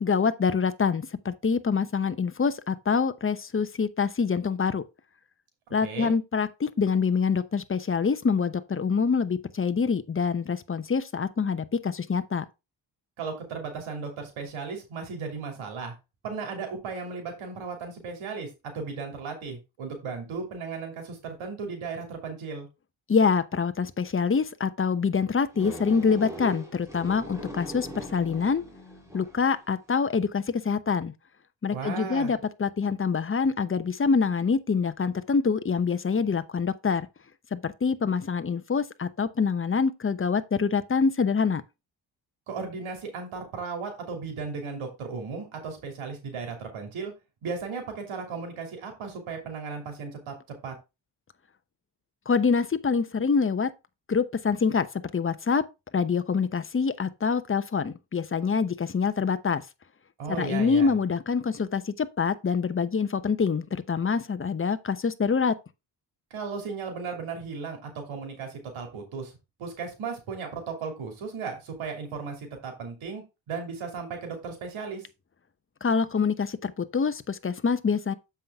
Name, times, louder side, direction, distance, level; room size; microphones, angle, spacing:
voice 1, 0.0-4.8 5.7-12.4 23.1-28.6 29.1-31.1 31.6-37.1 37.5-41.6 52.3-53.7 54.1-54.9 55.1-55.6 55.9-59.6 60.3-65.5 75.8-78.1, left 5 dB, 25° left, 0.9 m, -25 dB
voice 2, 5.8-6.1 13.2-15.9 16.2-18.5 18.7-22.7 31.7-32.3 42.5-47.1 47.4-50.3 50.6-50.7 60.2-60.9 66.3-69.3 69.6-75.0, right 5 dB, 85° right, 2.9 m, -36 dB
sound 1, 25.5-29.6, equal, 5° right, 3.4 m, -40 dB
7.5 x 5.8 x 3.6 m
cardioid pair, 65°, 47 cm